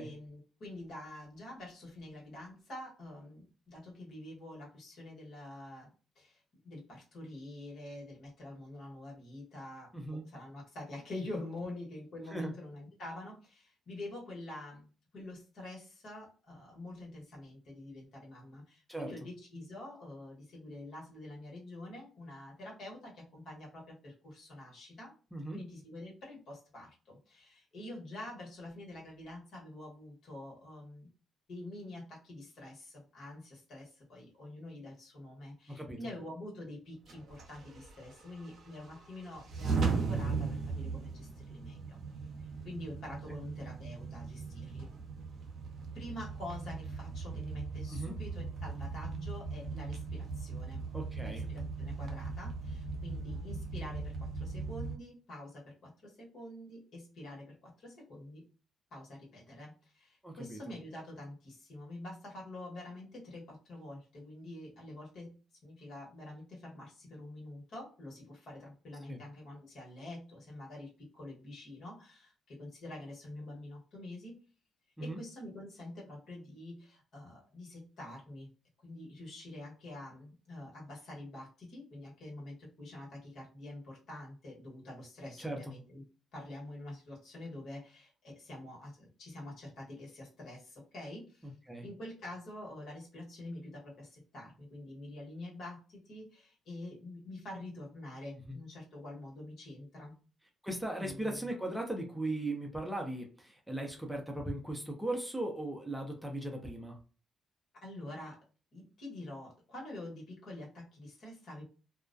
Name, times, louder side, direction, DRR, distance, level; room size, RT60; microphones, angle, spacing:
voice 1, 0.0-5.9 6.1-25.1 25.5-31.1 31.5-42.0 42.4-44.9 45.9-50.8 51.2-58.5 58.9-65.3 65.6-74.4 75.0-78.5 78.8-86.0 86.3-100.1 101.0-101.5 107.8-108.4 108.7-111.6, left 1 dB, 65° left, -3 dB, 1.2 m, -47 dB
sound 1, 37.1-55.0, right 4 dB, 60° right, 0.6 m, -38 dB
voice 2, 50.9-51.4 60.2-60.6 69.1-69.2 75.0-75.2 85.4-85.6 91.4-91.9 98.5-98.6 100.6-107.0, right 1 dB, 5° right, 2 dB, 0.5 m, -38 dB
2.3 x 2.1 x 2.5 m, 0.36 s
cardioid pair, 90°, 0 cm